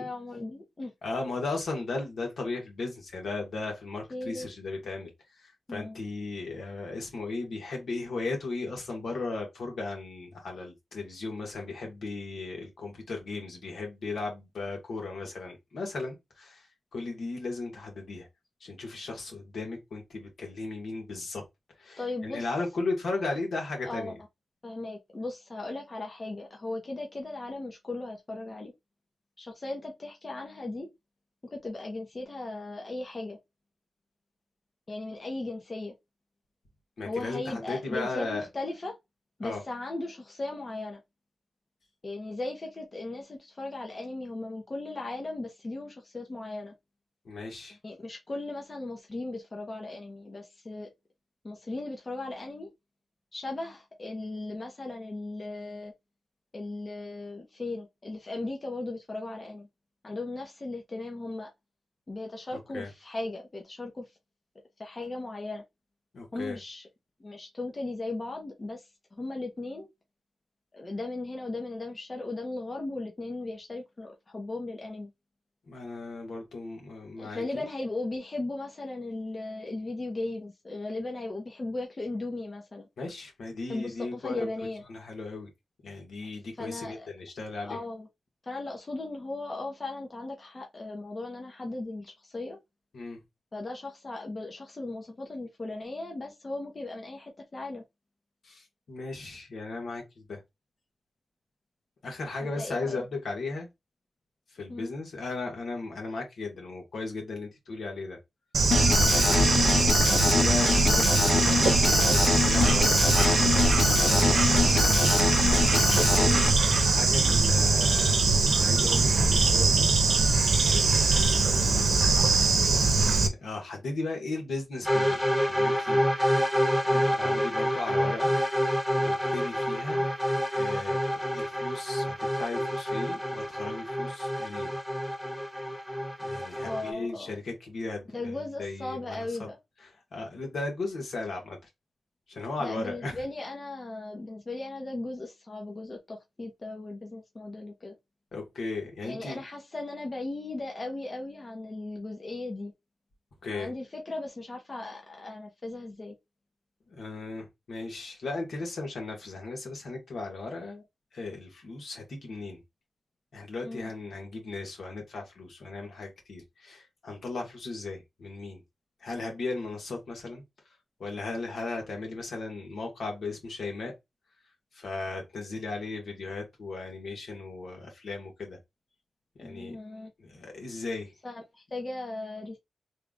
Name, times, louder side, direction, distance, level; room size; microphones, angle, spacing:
voice 1, 0.0-0.9 4.1-4.5 5.7-6.0 22.0-22.5 23.8-24.1 24.6-28.7 29.4-30.9 31.5-33.4 34.9-35.9 37.0-39.0 39.4-41.0 42.0-46.7 47.8-50.9 51.4-52.7 53.3-55.9 56.5-59.7 60.0-61.5 62.1-64.0 64.8-65.6 66.3-66.8 67.2-69.9 70.7-75.1 77.2-82.9 83.7-84.8 86.6-87.1 87.5-88.1 88.5-92.6 93.5-97.8 102.4-103.0 104.7-104.9 109.1-109.3 116.0-116.4 136.6-137.3 138.1-139.6 142.6-147.9 149.0-152.7 153.5-156.1 163.6-163.9 179.4-180.1 181.2-182.6, left 2 dB, 30° left, 0.9 m, -37 dB
voice 2, 1.0-5.1 5.4-18.3 18.6-21.4 21.8-24.2 37.0-38.4 39.4-39.6 47.2-47.8 62.7-62.9 66.1-66.6 75.7-77.4 83.0-84.5 84.9-85.5 85.8-87.8 92.9-93.2 98.4-100.4 102.0-103.7 104.5-108.2 108.8-115.2 116.7-120.3 120.7-126.4 126.8-128.3 129.0-130.0 130.5-131.0 131.3-134.7 136.2-139.3 139.8-141.6 142.3-143.2 148.3-149.4 153.4-153.7 156.9-160.8 161.1-162.6 163.3-168.6 169.0-170.4 171.0-173.9 174.7-178.6 179.4-179.7 180.2-181.1, left 3 dB, 75° left, 1.7 m, -36 dB
Bird / Insect, 108.5-123.3, right 3 dB, 65° right, 0.8 m, -22 dB
Alarm, 108.7-116.5, left 5 dB, 50° left, 0.5 m, -25 dB
sound 1, 124.9-136.9, equal, 5° left, 0.6 m, -28 dB
3.6 x 2.4 x 3.7 m
wide cardioid pair, 135°, 0 cm